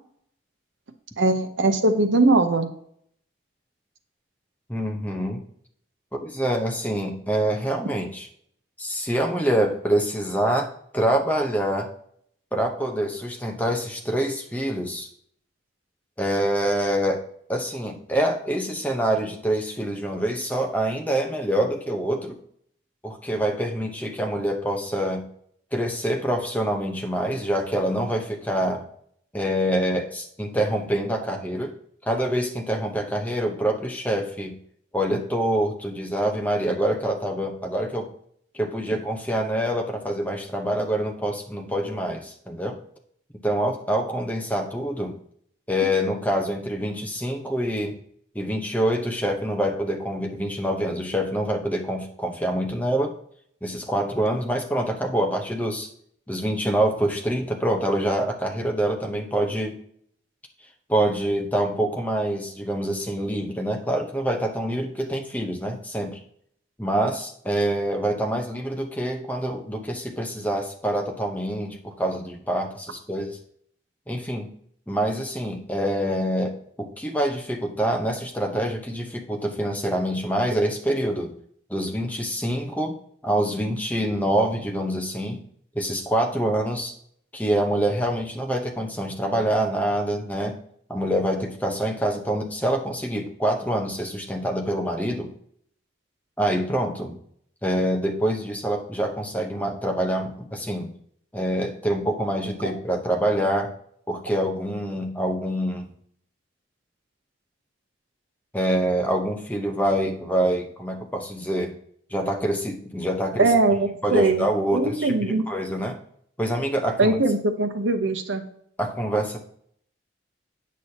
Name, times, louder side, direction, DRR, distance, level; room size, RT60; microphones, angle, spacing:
voice 1, 1.2-2.7 113.4-114.5 114.7-115.5 117.0-118.4, right 2 dB, 80° right, 7 dB, 0.8 m, -21 dB
voice 2, 4.7-5.4 6.2-8.3 8.8-10.7 10.9-11.9 12.5-15.1 16.2-17.2 17.5-22.4 23.0-25.3 25.7-28.8 29.3-31.7 32.0-34.6 34.9-38.1 38.5-42.8 43.4-45.2 45.7-48.0 48.3-53.1 53.6-55.9 56.3-59.8 60.9-66.2 66.8-73.4 74.1-74.5 74.9-81.3 81.7-82.9 83.2-85.4 85.7-86.9 87.3-90.6 90.9-95.3 96.4-97.2 97.6-100.9 101.3-103.7 104.1-105.9 108.5-111.7 112.1-113.5 114.0-116.0 116.4-117.2 118.8-119.4, right 1 dB, 10° left, 2 dB, 0.8 m, -26 dB
8.3 x 6.2 x 2.8 m, 0.65 s
head